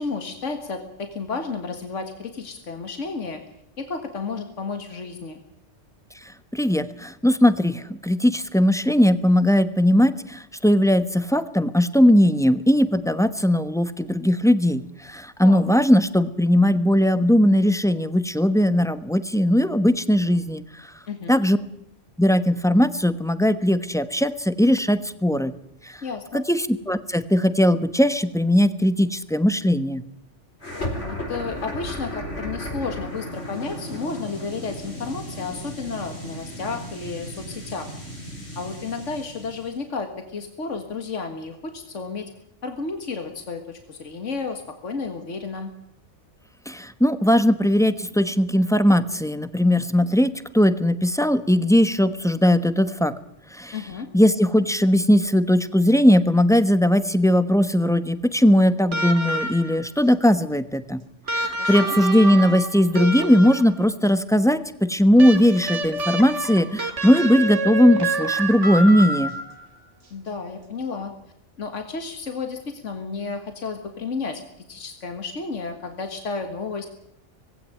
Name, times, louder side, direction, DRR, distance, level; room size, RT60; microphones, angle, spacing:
voice 1, 0.0-3.4 3.8-5.4 15.4-15.6 21.1-21.4 26.0-26.4 31.0-37.9 38.6-42.3 42.6-45.7 53.7-54.1 61.5-62.0 70.1-71.1 71.6-74.4 74.7-76.9, left 4 dB, 85° left, 6 dB, 2.0 m, -32 dB
voice 2, 6.5-20.6 21.3-21.6 22.2-25.5 25.8-25.9 26.3-30.0 46.7-53.1 53.5-53.8 54.1-61.0 61.3-69.3, equal, 5° left, 12 dB, 0.9 m, -19 dB
sound 1, 30.6-39.7, equal, 60° left, 4.7 m, -35 dB
sound 2, 58.9-59.9 61.3-63.8 65.2-69.6 71.0-71.1, right 2 dB, 80° right, 2.4 m, -28 dB
19.5 x 16.5 x 9.1 m, 0.79 s
omnidirectional pair, 1.2 m